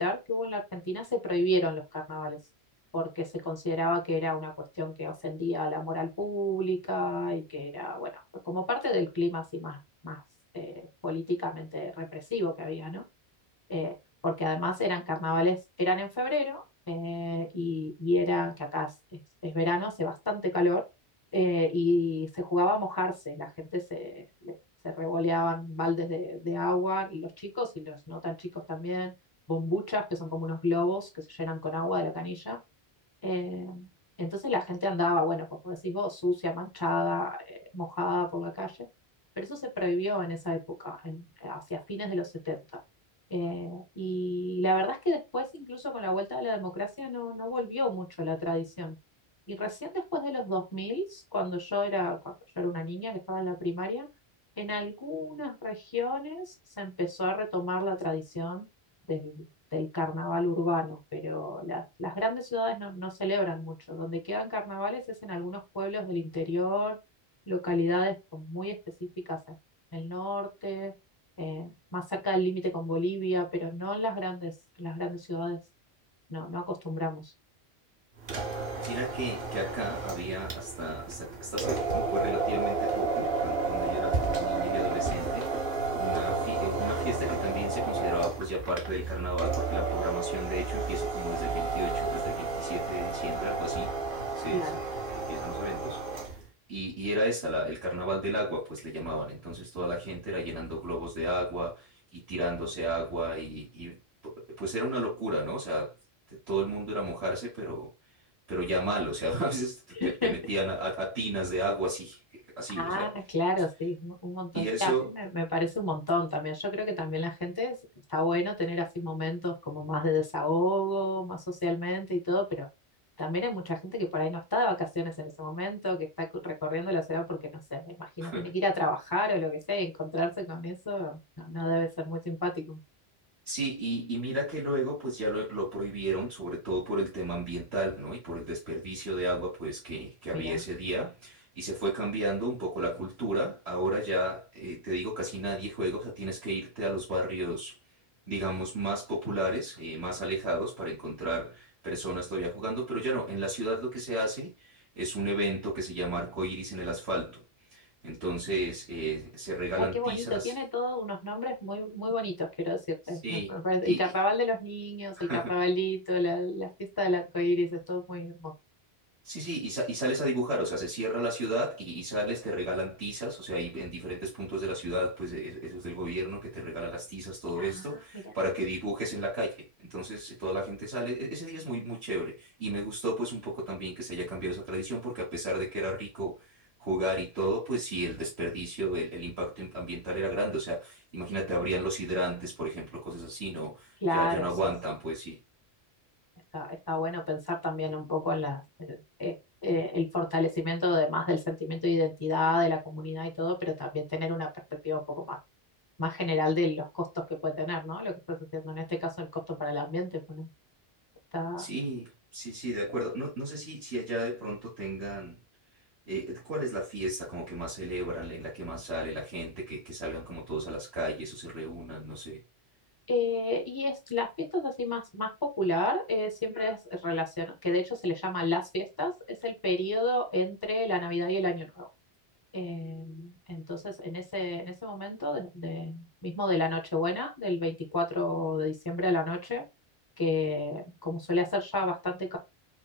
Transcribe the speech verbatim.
que hubo en la Argentina se prohibieron los carnavales, porque se consideraba que era una cuestión que ofendía a la moral pública y que era, bueno, como parte del clima así más, más eh, políticamente represivo que había, ¿no? Eh, porque además eran carnavales, eran en febrero eh, y, y era, que acá es, es verano, hace bastante calor eh, y se jugaba a mojarse, la gente se, se revoleaban baldes de, de agua, y los chicos y los no tan chicos también, bombuchas, que son como unos globos que se llenan con agua de la canilla. Eh, entonces la gente andaba, bueno, como decís vos, sucia, manchada, eh, mojada por la calle, pero eso se prohibió en esa época, en, hacia fines de los setenta. Eh, y la verdad es que después, incluso con la vuelta de la democracia, no, no volvió mucho la tradición. Y recién después de los dos mil, cuando yo era, cuando yo era una niña que estaba en la primaria, en algunas regiones se empezó a retomar la tradición del, del carnaval urbano, pero la, las grandes ciudades no, no celebran mucho. Donde quedan carnavales es en algunos pueblos del interior, localidades muy específicas en el norte, eh, más cerca del límite con Bolivia, pero no en las grandes, en las grandes ciudades, no, no acostumbramos. Mira que, que acá había hasta, hasta, hasta fue relativamente poco, cuando yo era niño y adolescente, una, una fiesta que también se consideraba pues ya parte del carnaval, porque la programación de hecho empieza como desde el veintiocho, desde el veintisiete de diciembre, algo así, sí, claro. Empiezan los eventos. Y, y era esa, la, el carnaval del agua, pues le llamaban. Entonces toda la gente era llenando globos de agua y tirándose agua y, y pues era una locura, ¿no? O sea, todo el mundo era mojarse, pero, pero ya mal, o sea, a veces te, te metían a, a tinas de agua así. así ah, o sea. Claro, sí, un montón. Y eso, me, me parece un montón también. Yo creo que también la gente, está bueno tener así momentos como más de desahogo, más socialmente y todo, pero también hay mucha gente que por ahí no está de vacaciones en ese momento, que está recorriendo la ciudad porque, no sé, me imagino, tiene que ir a trabajar o lo que sea, y encontrarse con eso no, no debe ser muy simpático. Sí, y, y mira que luego pues ya lo, lo prohibieron, sobre todo por el tema ambiental, ¿no? Y por el desperdicio de agua pues que, que había ese día, y se fue cambiando un poco la cultura. Ahora ya, eh, te digo, casi nadie juega, o sea, tienes que irte a los barrios, digamos, más populares, eh, más alejados para encontrar personas todavía jugando, pero ya no, en la ciudad lo que se hace es un evento que se llama Arcoiris en el asfalto. Entonces eh, se regalan Ay, qué bonito. Tizas. Tiene todos unos nombres muy, muy bonitos, quiero decirte. Sí, el y... carnaval de los niños, el carnavalito, la, la fiesta del arcoiris, es todo muy hermoso. Sí, sí, y, sa y sales a dibujar, o sea, se cierra la ciudad y, y sales, te regalan tizas, o sea, y en diferentes puntos de la ciudad, pues eso es del gobierno que te regala las tizas, todo ah, esto, mira. Para que dibujes en la calle. Entonces toda la gente sale, ese día es muy, muy chévere, y me gustó pues un poco también que se haya cambiado esa tradición, porque a pesar de que era rico jugar y todo, pues sí, el desperdicio, el, el impacto ambiental era grande, o sea, imagínate, abrían los hidrantes, por ejemplo, cosas así, ¿no? Claro, ya, ya no aguantan, pues sí. Está, está bueno pensar también un poco en la, el, eh, eh, el fortalecimiento además del sentimiento de identidad de la comunidad y todo, pero también tener una perspectiva un poco más, más general de los costos que puede tener, ¿no? Lo que estás haciendo en este caso, el costo para el ambiente. ¿No? Está... Sí, sí, sí, de acuerdo. No, no sé si, si allá de pronto tengan, eh, ¿cuál es la fiesta como que más celebran, en la que más sale la gente, que, que salgan como todos a las calles o se reúnan, no sé? Eh, y es, las fiestas así más, más popular eh, siempre es relación, que de hecho se le llama las fiestas, es el periodo entre la Navidad y el Año Nuevo. Eh, entonces en ese, en ese momento, de, de, mismo de la Nochebuena, del veinticuatro de diciembre a la noche, que como suele hacer ya bastante,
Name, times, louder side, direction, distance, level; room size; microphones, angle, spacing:
voice 1, 0.0-2.4 2.9-8.1 8.4-10.2 10.5-13.0 13.7-13.9 14.2-20.8 21.3-24.5 24.8-29.1 29.5-32.6 33.2-33.9 34.2-38.9 39.4-42.6 43.3-49.0 49.5-54.1 54.6-58.7 59.1-67.0 67.5-68.8 69.0-69.5 69.9-70.9 71.4-74.5 74.8-75.6 76.3-77.3 94.5-94.8 110.0-110.3 112.7-117.8 118.1-122.7 123.2-132.8 140.3-140.6 159.8-162.8 163.1-166.7 167.0-168.5 177.6-177.8 178.1-178.2 194.0-194.7 196.5-199.4 199.6-204.5 204.8-205.4 206.0-207.1 207.4-210.5 211.3-211.7 223.1-225.3 225.6-231.9 232.5-239.6 240.2-242.4, left 1 dB, 25° left, 0.6 m, -31 dB
sound 1, 78.2-96.4, right 4 dB, 60° right, 1.0 m, -31 dB
voice 2, 78.9-85.5 86.0-93.9 94.3-94.8 95.1-96.0 96.7-104.0 104.2-105.9 106.3-107.9 108.5-109.8 110.2-112.2 112.6-113.1 114.5-115.1 128.2-128.4 133.5-147.7 148.3-157.4 157.7-160.5 163.2-163.5 163.8-164.0 165.2-165.5 169.2-186.3 186.8-195.4 211.6-212.1 212.3-215.4 216.1-222.4, right 1 dB, 75° right, 1.5 m, -33 dB
5.0 x 2.0 x 2.2 m
omnidirectional pair, 1.1 m